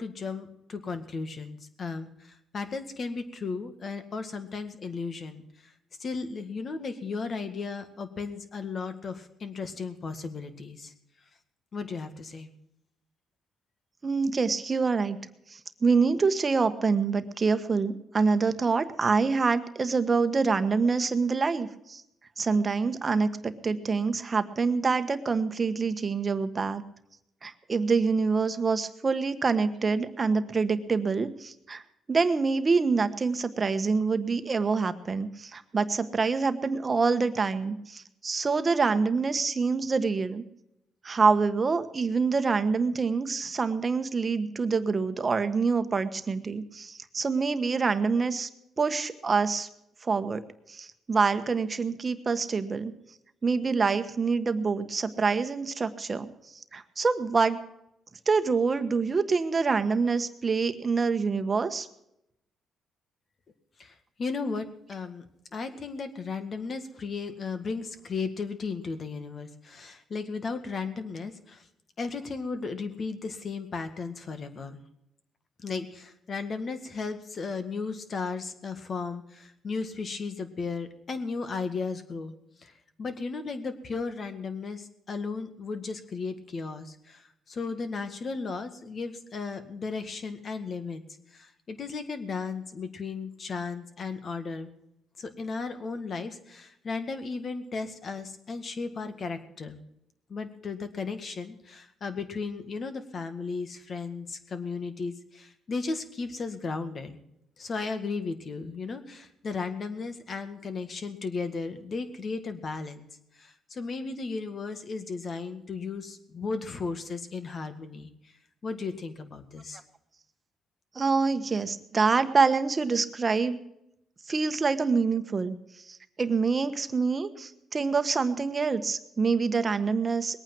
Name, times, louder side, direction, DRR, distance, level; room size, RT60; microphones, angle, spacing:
voice 1, 0.0-5.7 6.0-10.9 11.7-12.5 63.8-65.3 65.5-71.7 72.0-74.8 75.6-82.3 82.6-82.7 83.0-91.0 91.3-94.7 95.2-99.8 100.3-107.2 107.6-113.1 113.4-118.1 118.6-119.8, left 4 dB, 45° left, 9 dB, 1.9 m, -35 dB
voice 2, 14.0-15.2 15.5-22.0 22.4-26.8 27.4-31.8 32.1-40.4 41.0-48.5 48.8-49.7 50.0-50.4 50.7-52.9 53.4-57.6 58.3-61.9 120.9-123.6 124.3-130.4, right 4 dB, 35° right, 10 dB, 1.3 m, -26 dB
20.5 x 9.0 x 6.1 m, 0.81 s
cardioid pair, 90°, 0 cm